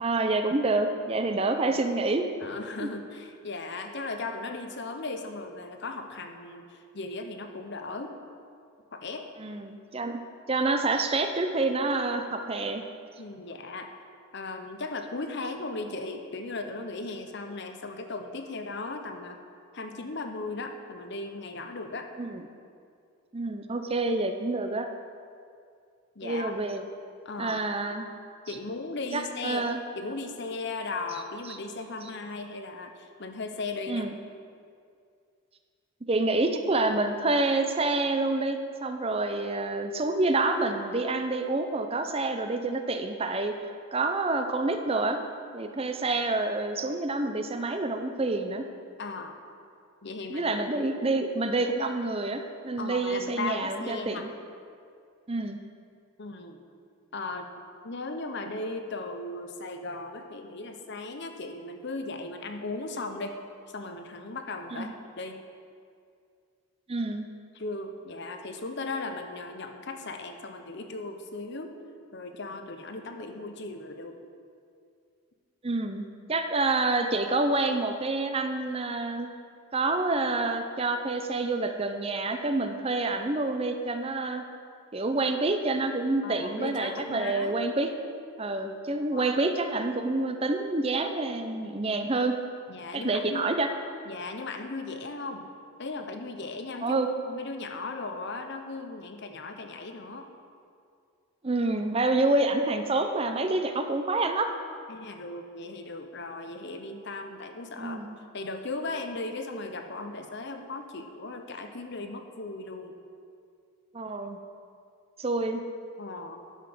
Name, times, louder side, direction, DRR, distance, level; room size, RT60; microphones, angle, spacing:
voice 1, 0.0-2.3 2.8-2.9 9.4-10.2 10.5-12.8 22.2-22.4 23.3-24.9 26.2-26.8 27.4-28.1 29.1-29.8 33.9-34.1 36.0-43.5 43.9-45.2 45.5-48.6 50.3-54.3 55.3-55.6 64.7-64.9 66.9-67.3 75.6-79.3 79.7-84.4 84.9-87.9 88.4-92.3 92.9-93.7 96.8-97.1 101.4-104.5 107.8-108.2 113.9-114.4 115.2-115.6, right 2 dB, 25° right, 7 dB, 0.6 m, -28 dB
voice 2, 2.4-8.2 8.9-9.3 13.2-14.0 14.3-19.4 19.7-22.1 26.2-26.5 27.2-27.6 28.5-29.7 30.0-34.0 49.0-49.4 50.0-50.5 52.8-54.3 56.2-56.6 57.1-57.5 57.8-63.4 63.7-65.4 67.5-71.7 72.1-74.2 86.2-87.6 89.1-89.4 92.7-93.5 94.0-95.5 95.8-100.3 104.9-108.0 108.3-113.0 116.0-116.4, left 3 dB, 50° left, 6 dB, 0.8 m, -37 dB
10.0 x 7.4 x 6.0 m, 2.3 s
head